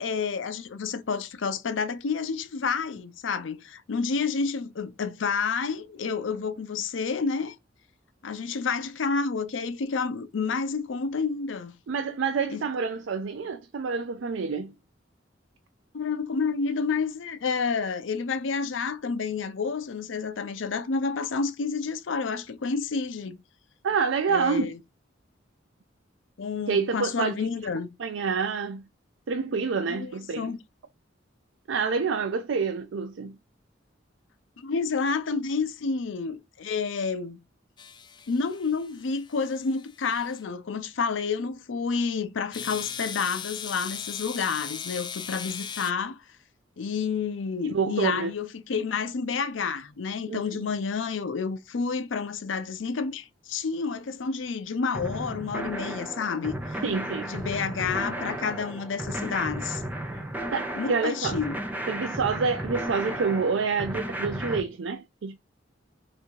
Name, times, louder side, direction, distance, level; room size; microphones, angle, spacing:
voice 1, 0.0-7.6 8.2-11.7 12.5-12.6 15.9-23.4 24.3-24.8 26.4-27.9 29.9-30.6 34.6-37.4 38.3-46.2 46.8-56.8 57.2-59.8 60.8-61.6, left 5 dB, 85° left, 0.5 m, -29 dB
voice 2, 11.9-14.8 23.8-24.7 26.7-27.5 28.0-28.8 29.3-30.5 31.7-33.4 47.7-48.3 50.3-50.7 56.8-57.3 60.5-61.4 61.9-65.4, right 5 dB, 80° right, 0.4 m, -27 dB
sound 1, 37.8-40.4 42.5-45.9, left 7 dB, 25° left, 0.3 m, -38 dB
sound 2, 54.9-64.6, right 1 dB, 10° right, 0.6 m, -34 dB
3.4 x 2.5 x 4.6 m
head